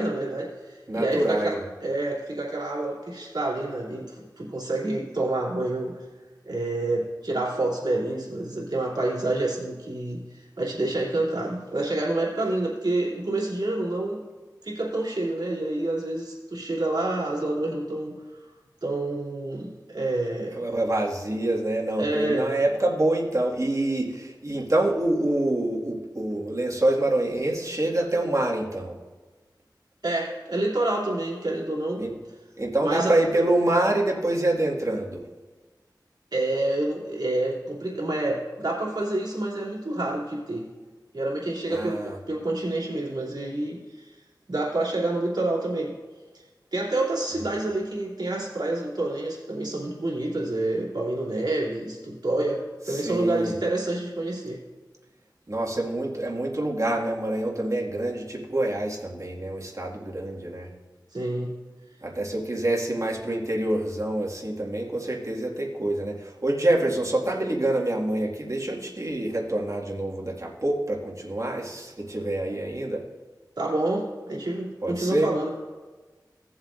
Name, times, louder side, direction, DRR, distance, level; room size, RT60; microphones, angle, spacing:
voice 1, 0.0-6.0 6.4-14.2 14.6-18.2 18.8-20.6 22.0-22.5 30.0-32.0 32.8-33.2 36.3-40.7 41.1-44.2 44.5-45.9 46.7-54.6 61.1-61.5 73.6-75.5, right 2 dB, 65° right, -5 dB, 2.7 m, -28 dB
voice 2, 0.9-1.7 20.5-29.0 32.0-32.1 32.6-35.2 41.7-42.2 52.9-53.5 55.5-60.7 62.0-73.0 74.8-75.3, right 1 dB, 45° right, -2 dB, 1.9 m, -26 dB
17.0 x 7.2 x 2.5 m, 1.3 s
wide cardioid pair, 50°, 8 cm